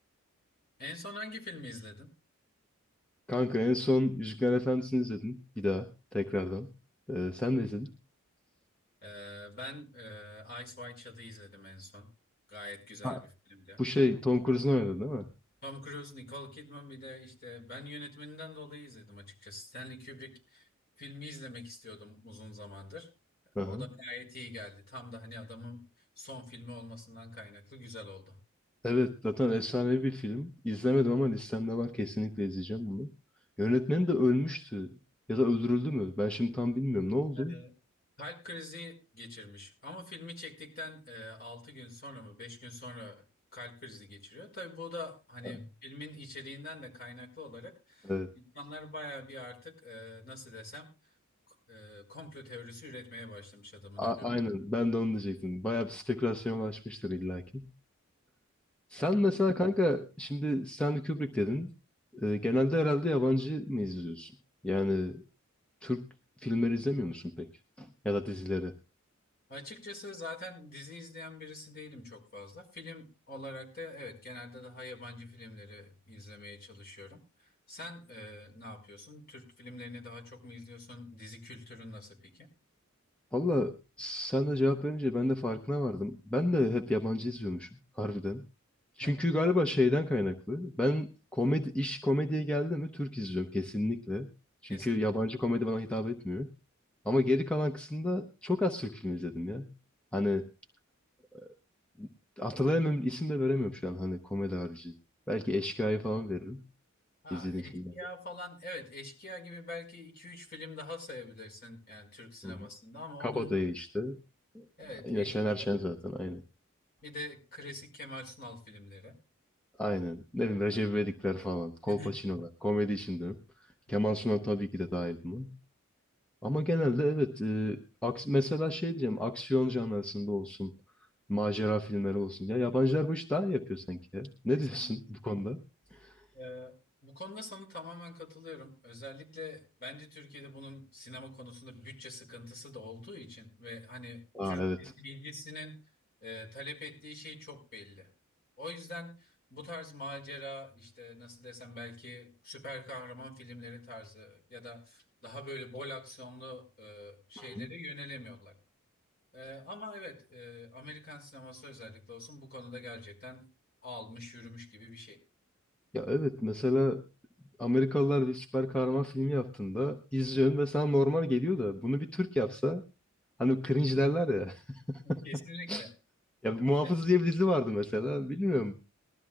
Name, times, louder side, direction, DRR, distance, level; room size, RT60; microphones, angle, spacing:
voice 1, 0.8-2.1 9.0-12.1 12.5-13.8 15.6-20.7 21.0-23.1 23.6-25.8 26.2-28.4 37.4-37.7 38.2-43.2 43.5-50.9 51.7-54.3 59.0-59.1 69.5-82.5 89.0-89.1 94.7-95.1 107.2-113.5 114.8-115.6 117.0-119.2 121.9-122.4 134.6-135.0 136.3-136.7 137.0-145.8 146.2-148.1 148.6-158.5 159.3-163.4 163.8-165.2 175.0-175.9 176.4-177.0, left 1 dB, 50° left, 2 dB, 5.1 m, -45 dB
voice 2, 3.3-6.8 7.1-7.9 13.0-13.2 13.8-15.3 23.6-23.8 28.8-33.1 33.6-34.9 35.3-37.6 48.1-48.3 54.0-57.7 58.9-61.7 62.1-64.3 64.6-65.2 65.8-66.1 66.4-67.5 67.8-68.7 83.3-88.4 89.0-94.3 94.6-96.5 97.0-99.7 100.1-100.5 102.0-102.1 102.4-104.9 105.3-106.7 107.3-107.9 112.4-112.7 113.2-114.2 114.5-114.6 115.0-116.4 119.8-123.4 123.9-125.6 126.4-130.7 131.3-135.6 135.9-136.1 144.3-144.8 157.4-157.7 165.9-167.0 167.6-172.8 173.4-175.4 175.7-175.8 176.4-178.7, left 1 dB, 5° left, 4 dB, 0.8 m, -30 dB
20.5 x 13.0 x 2.4 m, 0.30 s
head